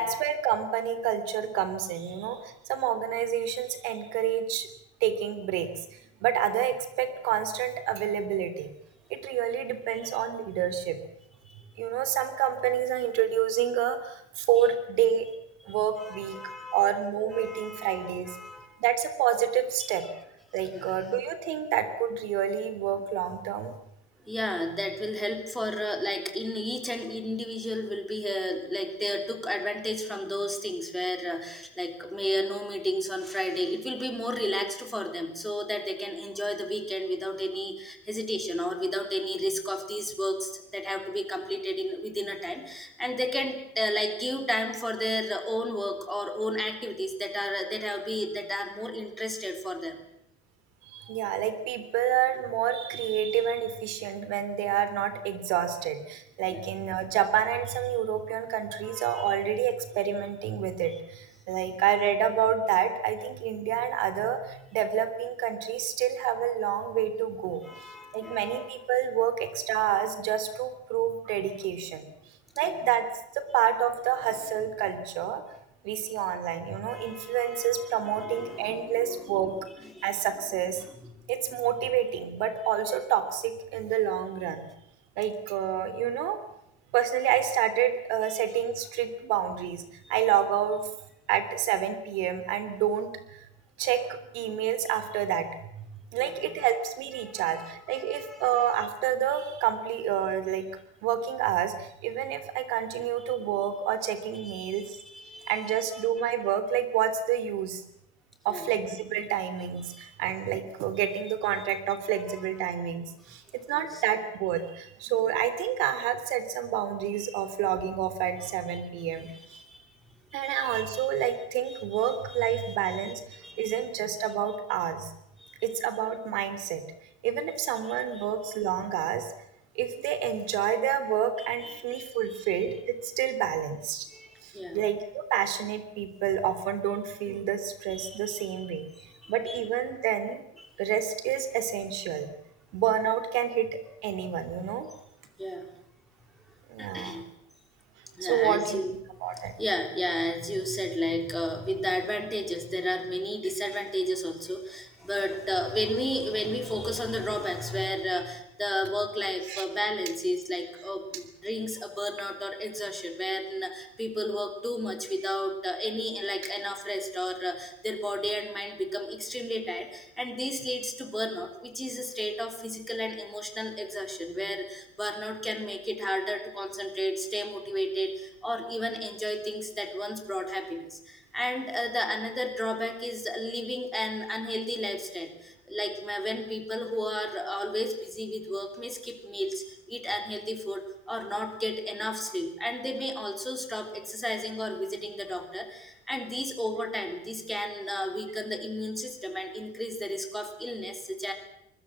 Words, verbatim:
That's where company culture comes in. You know, some organizations encourage taking breaks, but other expect constant availability. It really depends on leadership. You know, some companies are introducing a four day work week or no meeting Fridays. That's a positive step. Like, uh, do you think that could really work long term? Yeah, that will help for uh, like in each and individual will be uh, like they took advantage from those things where uh, like may uh, no meetings on Friday. It will be more relaxed for them so that they can enjoy the weekend without any hesitation or without any risk of these works that have to be completed in within a time, and they can uh, like give time for their own work or own activities that are that have be that are more interested for them. Yeah, like people are more creative and efficient when they are not exhausted. Like in uh, Japan and some European countries are already experimenting with it. Like I read about that. I think India and other developing countries still have a long way to go. Like many people work extra hours just to prove dedication. Like that's the part of the hustle culture we see online. You know, influencers promoting endless work as success. It's motivating but also toxic in the long run. Like uh, you know, personally I started uh, setting strict boundaries. I log out at seven p.m and don't check emails after that. Like it helps me recharge. Like if uh, after the complete uh, like working hours, even if I continue to work or checking mails and just do my work, like what's the use of Yeah. flexible timings and like uh, getting the contract of flexible timings? It's not Yes. that worth. So I think I have set some boundaries of logging off at seven p.m. And I also like think work life balance isn't just about hours. It's about mindset. Even if someone works long hours, if they enjoy their work and feel fulfilled, it's still balanced. Yeah. Like you know, passionate people often don't feel the stress the same way. But even then, rest is essential. Burnout can hit anyone, you know? Yeah. Yeah. So Yeah, what as do you think you about it? yeah, yeah, as you said, like uh, with the advantages, there are many disadvantages also. But uh, when we when we focus on the drawbacks, where uh, the work life uh, balance is like uh, brings a burnout or exhaustion, when uh, people work too much without uh, any like enough rest, or uh, their body and mind become extremely tired, and this leads to burnout, which is a state of physical and emotional exhaustion, where burnout can make it harder to concentrate, stay motivated, or even enjoy things that once brought happiness. And uh, the another drawback is living an unhealthy lifestyle, like ma- when people who are always busy with work may skip meals, eat unhealthy food, or not get enough sleep, and they may also stop exercising or visiting the doctor. And these over time, this can uh, weaken the immune system and increase the risk of illness such as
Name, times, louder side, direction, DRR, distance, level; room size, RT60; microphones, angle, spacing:
voice 1, 0.0-4.7 5.0-8.7 9.1-11.0 11.8-15.3 15.7-16.4 16.7-18.4 18.8-20.0 20.5-23.7 50.8-67.6 68.1-72.1 72.6-73.1 73.3-75.4 75.8-79.5 80.0-80.8 81.3-84.7 85.2-86.4 86.9-89.8 90.1-90.9 91.3-93.5 93.8-95.5 96.1-100.7 101.0-104.8 105.5-107.8 108.4-113.4 113.7-119.3 120.3-125.1 125.6-126.8 127.2-129.3 129.7-134.1 134.4-138.9 139.3-140.4 140.8-142.3 142.7-144.9 146.7-147.2 148.2-148.8 149.2-149.5 159.5-159.6 178.0-178.1, right 10 dB, 90° right, 12 dB, 3.3 m, -28 dB
voice 2, 9.9-10.2 11.5-11.6 15.6-16.9 17.3-18.8 19.8-19.9 20.7-20.9 24.2-50.0 56.5-56.6 58.8-59.4 67.6-68.7 72.6-72.8 76.7-80.1 90.0-90.1 96.2-96.5 97.2-98.6 104.3-106.1 108.5-108.7 109.9-110.1 111.5-111.6 112.3-112.4 113.7-114.0 119.3-119.9 120.3-120.7 120.9-121.3 121.7-123.8 125.4-125.5 127.9-128.3 131.4-132.4 134.1-134.8 137.9-138.7 139.0-139.6 140.6-140.7 145.4-145.7 146.8-147.3 148.2-148.9 149.3-201.3, equal, ahead, 3 dB, 3.3 m, -33 dB
25.0 x 20.5 x 7.4 m, 0.76 s
cardioid pair, 180°, 20 cm